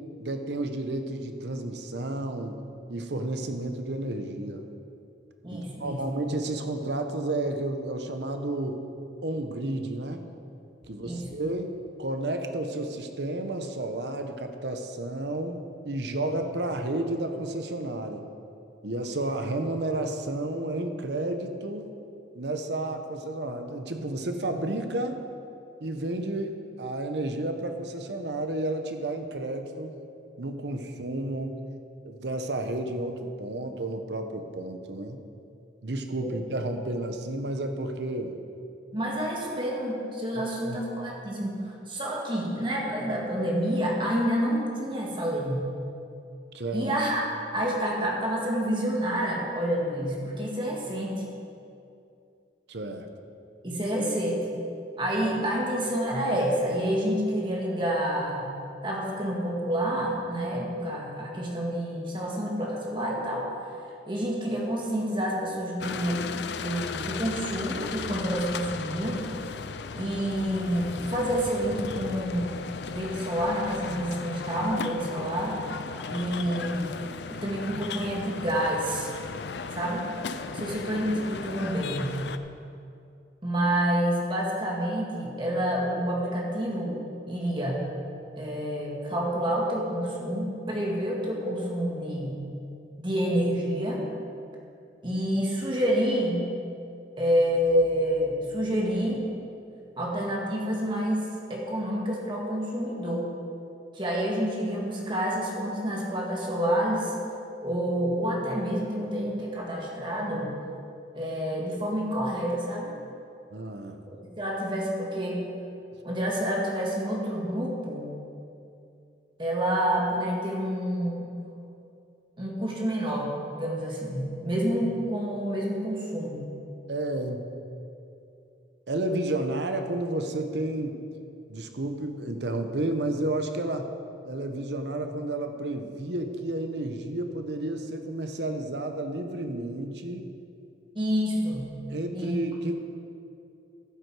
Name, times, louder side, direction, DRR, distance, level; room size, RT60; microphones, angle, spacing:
voice 1, 0.2-2.6 2.9-4.7 5.5-8.8 9.2-10.3 10.9-11.7 12.0-15.6 15.8-18.3 18.8-21.9 22.3-25.2 25.8-30.0 30.4-31.6 32.0-35.2 35.8-38.4 40.3-40.8 46.5-46.9 52.7-53.1 113.5-114.0 126.9-127.5 128.9-131.0 131.5-133.9 134.2-140.3 141.9-142.8, right 2 dB, 75° right, 7 dB, 0.9 m, -31 dB
voice 2, 5.4-6.0 11.0-11.3 36.2-36.3 38.9-45.7 46.7-47.2 47.5-51.2 53.6-54.5 55.0-58.5 58.8-63.5 64.1-66.2 66.6-69.2 69.9-72.6 72.9-75.6 76.1-76.9 77.3-79.1 79.7-80.1 80.5-82.1 83.4-87.0 87.3-87.8 88.4-92.3 93.0-94.0 95.0-96.5 97.2-99.3 100.0-103.3 103.9-107.1 107.6-110.5 111.1-112.9 114.4-115.4 116.0-118.1 119.4-121.3 122.4-126.4 141.0-141.7 142.1-142.4, equal, 30° right, -2 dB, 1.9 m, -28 dB
sound 1, 65.8-82.4, left 5 dB, 75° left, 0.5 m, -36 dB
14.0 x 7.9 x 4.8 m, 2.5 s
head